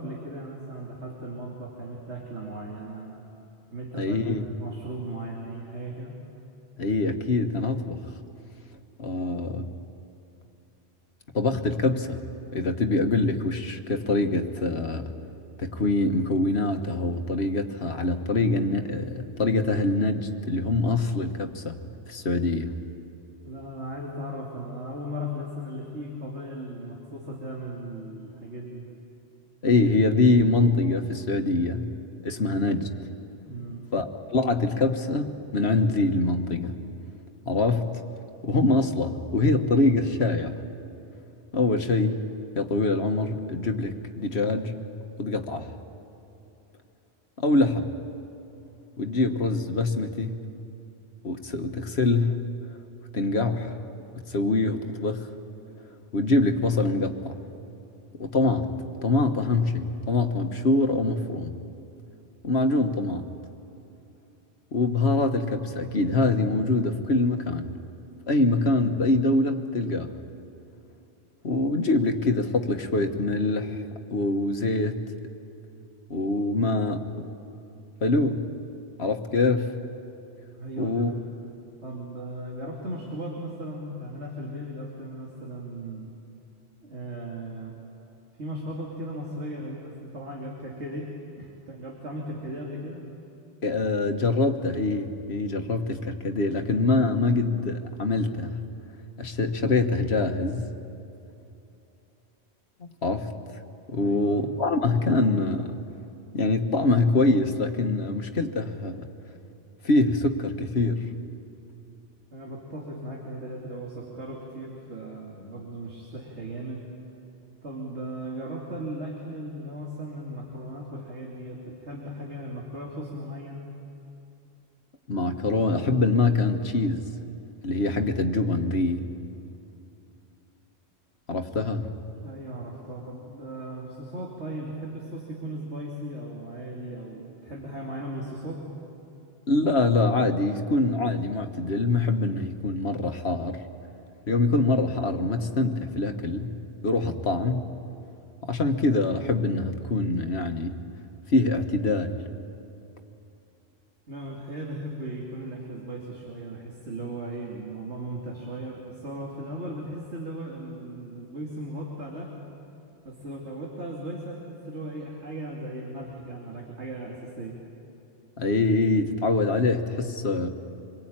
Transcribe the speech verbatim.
قبل كده مثلًا دخلت المطبخ عملت أكلة معيّنة، عملت مثلًا حقيقي. مشروب معيّن، أي حاجة؟ حقيقي أكيد أنا أطبخ. آه، طبخت الكبسة. إذا تبي أقول لك وش كيف طريقة آه، تكوين مكوناتها وطريقتها على الطريقة الن... آه، طريقة أهل نجد اللي هم أصل الكبسة في السعودية. لا أنا عايز أتعرّف، أنا أول مرّة أعرف مثلًا اللي في قبائل مخصوصة تعمل الحاجات دي. أي هي ذي منطقة في السعودية اسمها نجد. إمم. فطلعت الكبسة من عند ذي المنطقة، عرفت؟ وهم أصلها، وهي الطريقة الشائعة. أول شيء يا طويل العمر تجيب لك دجاج وتقطعه أو لحم، وتجيب رز بسمتي وتس- وتغسله وتنقعه وتسويه وتطبخ، وتجيب لك بصل مقطع وطماط. طماط أهم شيء، طماط مبشور أو مفروم، ومعجون طماط، وبهارات الكبسة أكيد هذه موجودة في كل مكان، في أي مكان بأي دولة تلقاها. وتجيب لك كذا تحط لك شوية ملح وزيت وماء. حلو، عرفت كيف؟ أيوه و تمام. طب جرّبت مشروبات مثلًا تعملها في البيت؟ جرّبت تعمل مثلًا آآ في مشروبات كده مصرية غريبة، بس طبعًا جرّبت كركديه. جرّبت تعمل كركديه قبل كده؟ آه، جربته. اي اي جربت الكركديه، لكن ما ما قد عملته. أشت- شريته جاهز، عرفت؟ أيوه. وطعمه كان يعني طعمه كويس، لكن مشكلته فيه سكر كثير. أنا باتفق معاك من بدري، هو سكره كتير فبرضه مش صحي جامد. طب جربت الأكل اللي هو مثلا المكرونات والحاجات دي؟ بتحب حاجة مكرونات صوص معين؟ معكرونة أحب الماك تشيز، اللي هي حقة الجبن ذي، عرفتها؟ أيوة عرفتها. طب آه، صوصات، طيب بتحب الصوص يكون سبايسي أو عادي، أو بتحب حاجة معينة من الصوصات؟ لا لا، عادي يكون عادي معتدل، ما أحب إنه يكون مرة حار. اليوم يكون مرة حار ما تستمتع في الأكل، يروح الطعم. عشان كذا أحب إنها تكون يعني فيه اعتدال. لا الحقيقة بحب يكون الأكل سبايسي شوية، بحس اللي هو إيه الموضوع ممتع شوية، بس هو في الأول بتحس اللي هو السبايسي مغطى على الأكل، بس لو اتعودت على السبايسي هتحس اللي هو إيه حاجة زي الملح كده مع الأكل، حاجة أساسية. أي تتعود عليه، تحس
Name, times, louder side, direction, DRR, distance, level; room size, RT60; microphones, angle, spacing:
voice 1, 0.0-3.2 3.7-6.2 23.4-28.9 33.4-33.9 80.6-81.1 81.8-86.1 86.8-87.8 88.4-91.1 91.4-93.1 104.0-104.4 112.3-116.9 117.6-123.7 132.2-138.6 154.1-162.3 163.0-167.6, right 1 dB, 85° right, -2 dB, 3.1 m, -37 dB
voice 2, 3.9-4.5 6.8-8.0 9.0-9.7 11.3-12.2 12.5-15.1 15.6-21.8 22.1-22.7 29.6-31.9 32.2-32.9 33.9-36.7 37.5-37.9 38.4-40.6 41.5-42.2 42.5-44.8 45.2-45.7 47.4-47.9 49.0-50.4 51.2-52.4 53.1-53.7 54.1-55.3 56.1-57.3 58.2-58.7 59.0-61.5 62.4-63.3 64.7-67.7 68.3-70.1 71.4-73.8 74.1-75.0 76.1-77.3 78.0-78.4 79.0-79.7 80.8-81.2 93.6-98.7 99.2-100.7 102.8-103.3 103.9-105.8 106.3-109.0 109.8-111.1 125.1-127.1 127.6-129.1 131.3-131.9 139.5-143.6 144.3-146.6 146.8-147.7 148.4-150.8 151.3-152.2 168.4-170.6, left 2 dB, 70° left, 6 dB, 1.6 m, -24 dB
26.5 x 22.5 x 8.8 m, 2.8 s
omnidirectional pair, 1.1 m